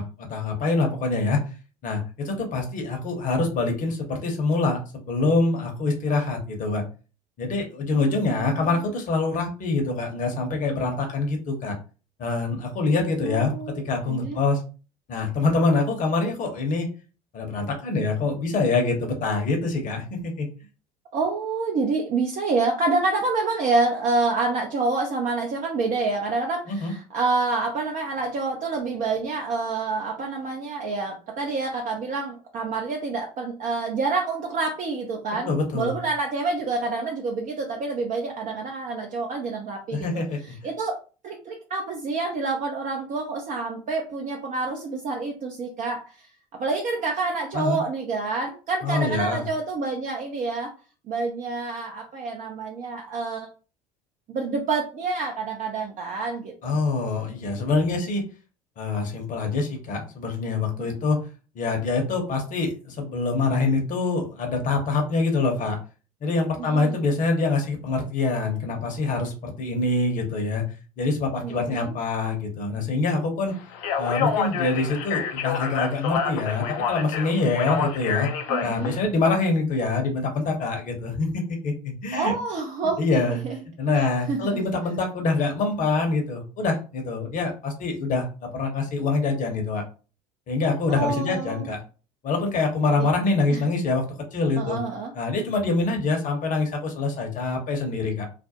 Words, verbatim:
atau ngapain lah pokoknya ya. Nah, itu tuh pasti aku harus balikin seperti semula sebelum aku istirahat gitu, Kak. Jadi ujung-ujungnya kamarku tuh selalu rapi gitu, Kak, nggak sampai kayak berantakan gitu, Kak. Dan aku lihat gitu ya Oh, ketika aku mhm. ngekos, nah teman-teman aku kamarnya kok ini pada berantakan ya, kok bisa ya gitu betah gitu sih, Kak. Oh, jadi bisa ya? Kadang-kadang kan memang ya, eee, anak cowok sama anak cewek kan beda ya. Kadang-kadang, Mhm, eee, apa namanya, anak cowok tuh lebih banyak, eee, apa namanya, ya ke tadi ya Kakak bilang kamarnya tidak pen eee, jarang untuk rapi gitu kan. betul betul. Walaupun anak cewek juga kadang-kadang juga begitu, tapi lebih banyak kadang-kadang anak cowok kan jarang rapi gitu. Itu trik-trik apa sih yang dilakukan orang tua kok sampai punya pengaruh sebesar itu sih, Kak? Apalagi kan Kakak anak Heeh. cowok nih kan. Kan Oh kadang-kadang anak ya, cowok tuh banyak ini ya, banyak, apa ya namanya, eee, berdebatnya kadang-kadang kan gitu. oh iya sebenarnya sih, eee, simpel aja sih, Kak, sebenarnya waktu itu, ya dia itu pasti sebelum marahin itu ada tahap-tahapnya gitu loh, Kak. Jadi yang pertama itu Mhm, biasanya dia ngasih pengertian, kenapa sih harus seperti ini gitu ya, jadi sebab akibatnya mhm. apa gitu. Nah sehingga aku pun, Yeah, eee, we don't mungkin want to do dari anything to situ scare your udah children. That's agak-agak the ngerti last ya, thing we tapi want kalau to masih do. We ngeyel don't want gitu to ya, scare nah anybody. biasanya dimarahin itu ya, dibentak-bentak, Kak, gitu. Oh, Iya. oke. Nah, kalau dibentak-bentak udah nggak mempan gitu, udah gitu, dia pasti udah nggak pernah kasih uang jajan gitu, Kak. Sehingga aku udah nggak bisa jajan, Oh, Kak. Walaupun kayak aku oke. marah-marah nih, nangis-nangis ya waktu kecil itu. Heeh heeh. Nah, dia cuma diemin aja sampai nangis aku selesai, capek sendiri, Kak.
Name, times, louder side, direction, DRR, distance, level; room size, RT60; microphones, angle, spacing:
voice 1, 0.0-1.4 1.8-6.8 7.4-11.8 12.2-14.6 15.1-16.9 17.3-20.5 26.7-26.9 35.4-36.0 39.9-40.6 47.5-47.8 48.8-49.4 56.6-58.2 58.8-61.2 61.5-65.8 66.2-70.6 71.0-73.6 74.0-78.3 78.6-82.3 83.0-83.4 83.8-89.8 90.5-91.8 92.2-94.0 94.3-94.8 95.1-98.3, left 3 dB, 40° left, 3 dB, 0.9 m, -25 dB
voice 2, 7.9-8.7 13.2-13.8 14.1-14.4 21.1-40.2 40.6-41.0 41.2-46.3 46.6-50.7 51.1-53.5 54.3-56.8 60.8-60.9 66.6-67.0 71.4-71.9 78.5-79.0 82.1-83.6 84.0-84.6 90.9-91.7 93.0-93.1 93.5-93.6 94.6-95.1, right 3 dB, 45° right, 1 dB, 0.6 m, -28 dB
Speech, 73.7-79.1, left 7 dB, 65° left, 0.5 m, -28 dB
2.4 x 2.0 x 2.7 m, 0.34 s
hypercardioid pair, 70°, 20 cm